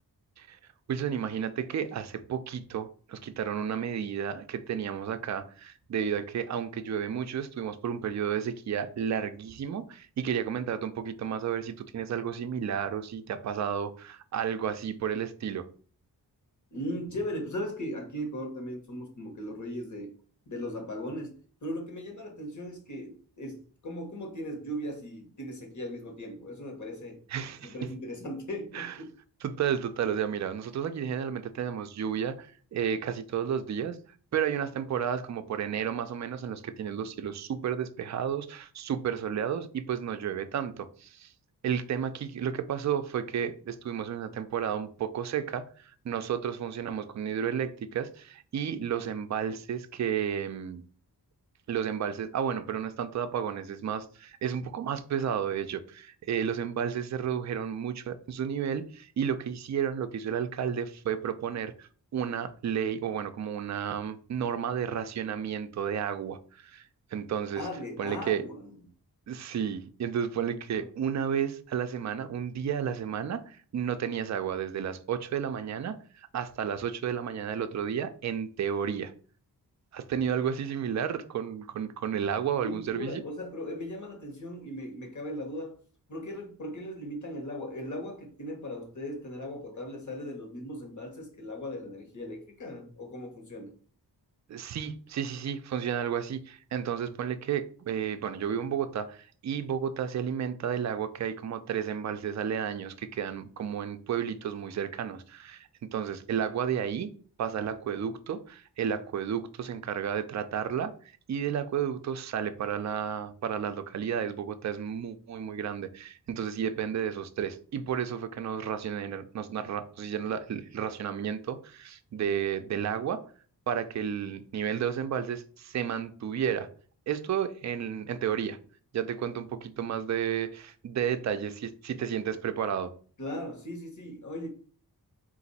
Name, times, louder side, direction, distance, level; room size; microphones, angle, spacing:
voice 1, 0.9-15.7 27.3-27.7 28.7-28.9 29.4-34.0 34.3-41.3 41.6-50.8 51.7-66.8 67.1-67.7 68.0-68.4 69.3-79.1 79.9-83.2 94.5-107.1 107.4-110.9 111.3-123.2 123.7-126.7 127.1-128.6 128.9-132.9, right 8 dB, 50° right, 0.4 m, -32 dB
voice 2, 16.7-20.1 20.5-21.3 21.6-27.2 27.6-29.1 67.5-68.7 70.7-70.9 82.6-85.8 86.1-93.7 122.1-122.3 133.2-134.5, equal, 50° left, 1.2 m, -38 dB
4.0 x 2.6 x 4.0 m
wide cardioid pair, 105°, 38 cm